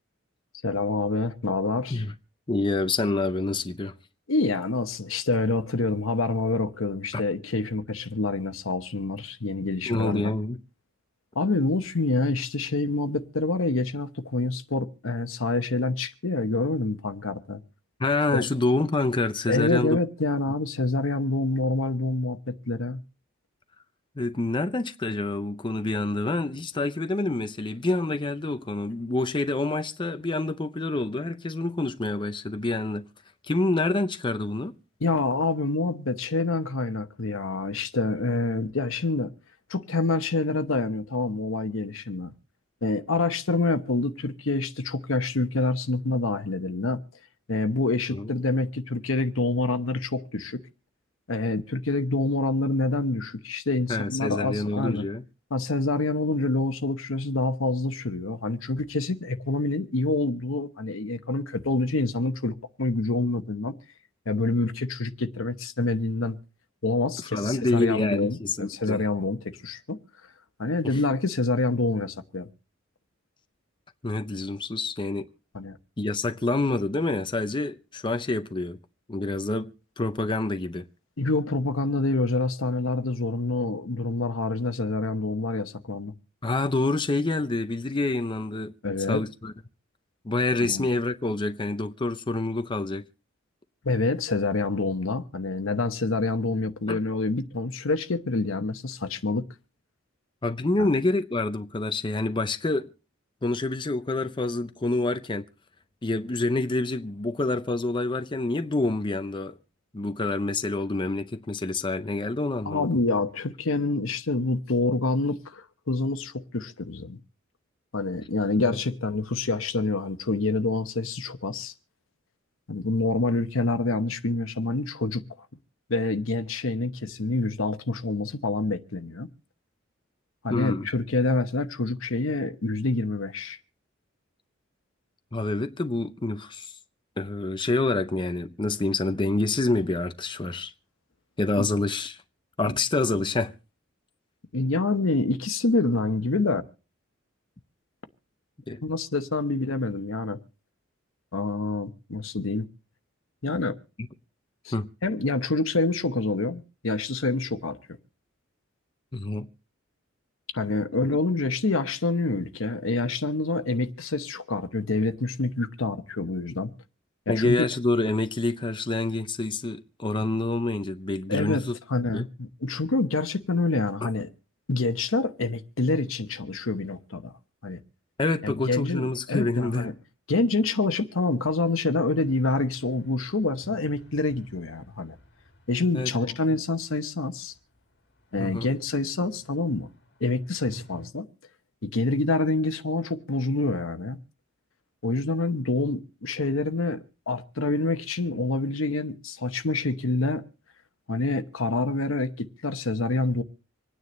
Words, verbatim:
Selam abi, ne haber? İyi abi sen ne yapıyorsun? Nasıl gidiyor? İyi ya, nasıl? İşte öyle oturuyordum, haber haber okuyordum. İşte keyfimi kaçırdılar yine, sağ olsunlar, yeni Ne oldu gelişmelerle. ya? Abi ne olsun ya, işte şey muhabbetleri var ya, geçen hafta Konyaspor e, sahaya şeyden çıktı ya, görmedin mi pankartı? Ha, O, şu doğum pankartı evet Sezaryen doğum. evet, yani abi sezaryen doğum, normal doğum muhabbetleri. Evet, nereden çıktı acaba bu konu bir anda? Ben hiç takip edemedim meseleyi. Bir anda geldi o konu. Bu şeyde o maçta bir anda popüler oldu. Herkes bunu konuşmaya başladı bir anda. Kim nereden çıkardı bunu? Ya abi muhabbet şeyden kaynaklı ya, işte e, ya şimdi çok temel şeylere dayanıyor, tamam mı, olay gelişimi. E, araştırma yapıldı, Türkiye işte çok yaşlı ülkeler sınıfına dahil edildi. E, bu Hı. eşittir demek ki Türkiye'deki doğum oranları çok düşük. E, Türkiye'deki doğum oranları neden düşük? İşte Ha, insanlar az, Sezaryen aynen. olunca. Ha, sezaryen olunca lohusalık süresi daha fazla sürüyor. Hani çünkü kesinlikle ekonominin iyi olduğu, hani ekonomi kötü olduğu için insanların çocuk bakma gücü olmadığından, ya böyle bir ülke çocuk getirmek istemediğinden olamaz ki Falan değil sezaryen yani doğum, kesinlikle. sezaryen doğum tek suçlu. Hani dediler ki sezaryen doğum yasaklayalım. Evet, lüzumsuz yani Hani yasaklanmadı değil mi? Sadece şu an şey yapılıyor. Biraz da propaganda gibi. yo, propaganda değil, özel hastanelerde zorunlu durumlar haricinde sezaryen doğumlar yasaklandı. Aa, doğru, şey geldi. Bildirge yayınlandı Evet. sağlıkçılara. Baya resmi Hani evrak olacak. Hani doktor sorumluluk alacak. evet, sezaryen doğumda. Hani neden sezaryen doğum yapılıyor, ne oluyor? Bir ton süreç getirildi yani, mesela saçmalık. Abi bilmiyorum, ne Yani, gerek vardı bu kadar şey. Yani başka konuşabilecek o kadar fazla konu varken, ya üzerine gidebilecek bu kadar fazla olay varken niye doğum bir anda bu kadar mesele oldu, memleket meselesi haline geldi, onu abi anlamadım. ya, Türkiye'nin işte bu doğurganlık hızımız çok düştü bizim. Hani yani gerçekten nüfus yaşlanıyor. Hani çoğu yeni doğan sayısı çok az. Hani bu normal ülkelerde, yanlış bilmiyorsam, hani çocuk ve genç şeyinin kesinliği yüzde altmış olması falan bekleniyor. Hani Hmm. Türkiye'de mesela çocuk şeyi yüzde yirmi beş. Abi evet de bu nüfus e, şey olarak mı, yani nasıl diyeyim sana, dengesiz mi bir artış var? Ya da azalış. Artışta azalış, ha. Yani ikisi birden gibi de, nasıl desem bir bilemedim yani. Aa, nasıl diyeyim? Yani Hı. hem yani çocuk sayımız çok azalıyor, yaşlı sayımız çok artıyor. Hı. Hani öyle olunca işte yaşlanıyor ülke. E yaşlandığı zaman emekli sayısı çok artıyor. Devletin üstündeki yük de artıyor bu yüzden. Ya Ege, çünkü gerçi doğru, emekliliği karşılayan genç sayısı oranlı olmayınca belli bir evet, nüfus hani artıyor. çünkü gerçekten öyle yani. Hani gençler emekliler için çalışıyor bir noktada. Hani Evet, bak yani o çok canımı gencin, sıkıyor evet benim yani, de. hani gencin çalışıp tamam kazandığı şeyden ödediği vergisi, o bu şu varsa emeklilere gidiyor yani hani. E şimdi Evet. çalışkan insan sayısı az. Hı E, hı. genç sayısı az, tamam mı? Emekli sayısı fazla. E, gelir gider dengesi falan çok bozuluyor yani. O yüzden hani doğum şeylerini arttırabilmek için olabilecek en saçma şekilde hani karar vererek gittiler sezaryen doğum.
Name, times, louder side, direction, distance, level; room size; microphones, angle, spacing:
voice 1, 0.6-2.0 4.3-10.3 11.3-17.6 18.3-18.4 19.5-23.0 35.0-39.3 39.7-42.3 42.8-47.0 47.5-50.6 51.3-55.0 55.5-63.7 64.3-66.4 66.8-70.0 70.6-72.5 75.5-75.8 81.2-86.1 88.8-89.2 90.6-90.9 93.8-99.4 100.8-100.9 112.7-117.2 117.9-121.7 122.7-125.2 125.9-129.3 130.4-133.6 141.6-141.7 142.6-142.7 144.5-146.6 148.8-150.4 151.3-152.7 153.4-153.7 154.6-154.7 155.0-157.8 160.5-166.7 167.3-167.5 171.3-171.6 171.9-174.3 174.7-177.3 177.6-177.8 178.4-179.9 180.3-185.1 185.7-187.5 188.3-189.9 190.2-191.3 191.8-194.2 195.0-197.0 197.3-200.4 201.1-203.4, left 3 dB, 85° left, 1.0 m, -27 dB
voice 2, 2.5-3.9 7.1-7.2 9.9-10.6 18.0-20.0 24.2-33.1 33.5-34.8 48.1-48.3 53.9-55.2 67.3-69.0 70.8-71.0 74.0-75.3 76.0-78.8 79.1-80.9 86.4-88.7 89.1-89.5 90.2-93.0 96.9-97.0 100.4-102.9 103.4-105.5 106.0-109.6 109.9-112.9 118.7-118.8 130.5-130.9 135.3-136.7 137.2-140.7 141.4-142.2 142.6-143.5 148.7-148.8 154.7-154.9 159.1-159.5 167.3-171.8 172.1-172.3 174.0-174.1 178.2-179.9 185.9-186.1 188.4-188.7, left 2 dB, 25° left, 0.6 m, -27 dB
sound 1, 182.2-187.8 188.1-191.1, right 1 dB, 55° left, 1.6 m, -49 dB
26.0 x 9.5 x 3.2 m
head